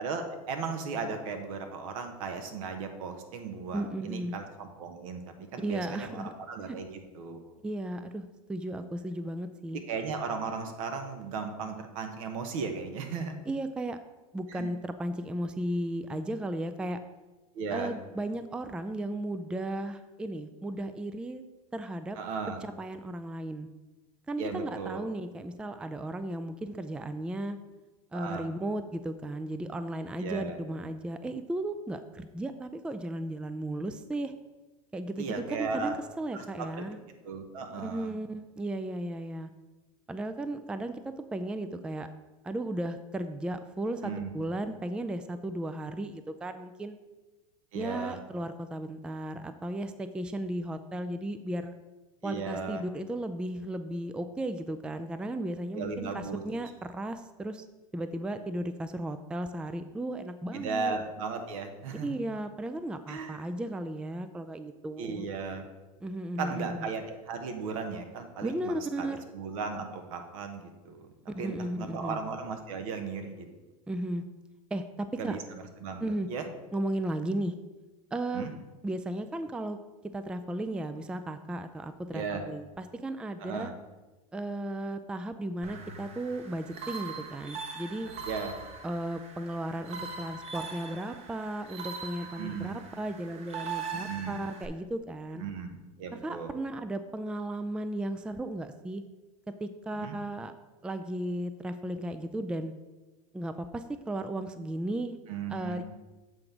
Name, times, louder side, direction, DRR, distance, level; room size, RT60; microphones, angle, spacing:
voice 1, 0.0-5.2 5.5-6.9 7.1-7.4 9.7-13.3 14.5-14.7 17.5-18.0 22.2-22.6 24.4-25.1 28.1-28.5 30.2-30.5 35.2-35.9 36.3-36.8 37.2-38.1 44.0-44.3 47.7-48.2 52.2-52.8 55.7-56.4 60.5-62.1 63.1-63.4 65.0-65.7 66.4-71.1 71.4-73.5 75.2-76.4 78.3-78.5 82.1-82.4 83.4-83.7 88.2-88.5 92.4-92.8 93.9-94.5 95.3-96.5 99.9-100.2 105.3-105.8, right 5 dB, 70° right, 6 dB, 1.2 m, -36 dB
voice 2, 3.7-4.3 5.6-6.3 6.7-6.8 7.6-9.8 13.5-14.0 14.3-17.0 17.7-21.4 21.7-22.2 22.6-23.7 24.3-27.6 28.1-34.3 34.9-35.3 35.6-37.0 37.8-39.5 40.1-42.1 42.4-47.0 47.7-51.7 52.2-57.6 57.9-61.0 62.0-65.3 66.0-66.8 68.4-69.2 71.3-72.2 73.9-74.2 74.7-75.4 76.0-76.3 76.7-77.5 78.1-78.6 78.8-79.8 80.1-83.7 84.3-88.1 88.8-95.4 96.2-99.0 99.6-100.5 100.8-102.7 103.3-105.2 105.5-105.8, right 1 dB, 5° right, 10 dB, 0.4 m, -35 dB
sound 1, 85.6-94.7, right 5 dB, 35° right, 1.1 m, -41 dB
7.7 x 3.8 x 5.9 m, 1.2 s
hypercardioid pair, 105°, 18 cm